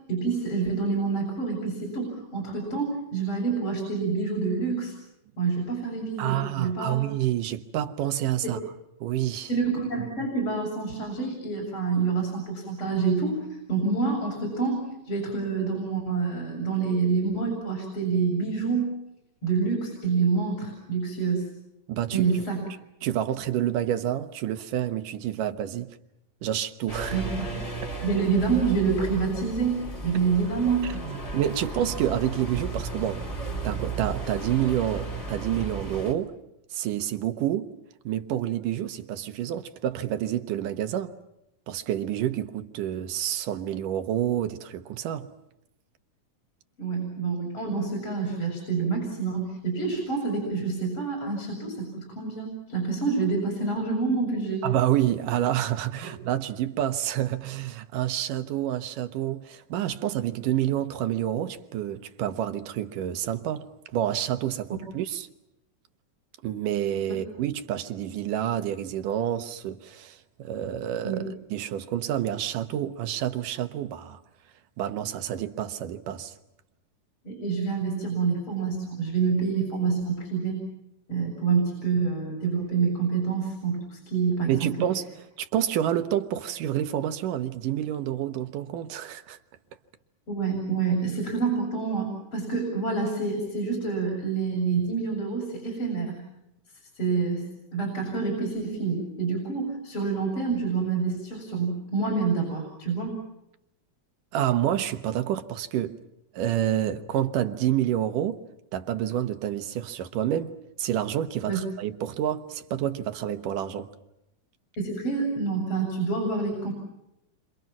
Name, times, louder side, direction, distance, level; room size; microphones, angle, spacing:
voice 1, 0.1-5.0 5.4-7.0 8.4-8.5 9.5-18.9 19.4-21.5 22.1-22.6 27.1-27.5 28.0-30.9 46.8-54.7 71.0-71.2 77.2-80.6 81.1-84.9 90.3-96.2 97.0-103.2 111.5-111.7 114.7-116.7, right 5 dB, 40° left, 7.4 m, -27 dB
voice 2, 6.2-8.6 9.0-9.5 21.9-22.3 23.0-26.0 26.4-27.2 30.9-33.2 33.6-36.3 36.7-37.7 38.0-41.1 41.7-45.3 54.6-63.7 63.9-65.3 66.4-74.2 74.8-76.3 84.5-85.1 85.4-89.4 104.3-106.0 106.3-108.4 108.7-113.9, right 11 dB, 80° right, 2.8 m, -28 dB
sound 1, 26.9-36.1, right 3 dB, 20° left, 3.3 m, -34 dB
30.0 x 26.5 x 6.0 m
omnidirectional pair, 3.7 m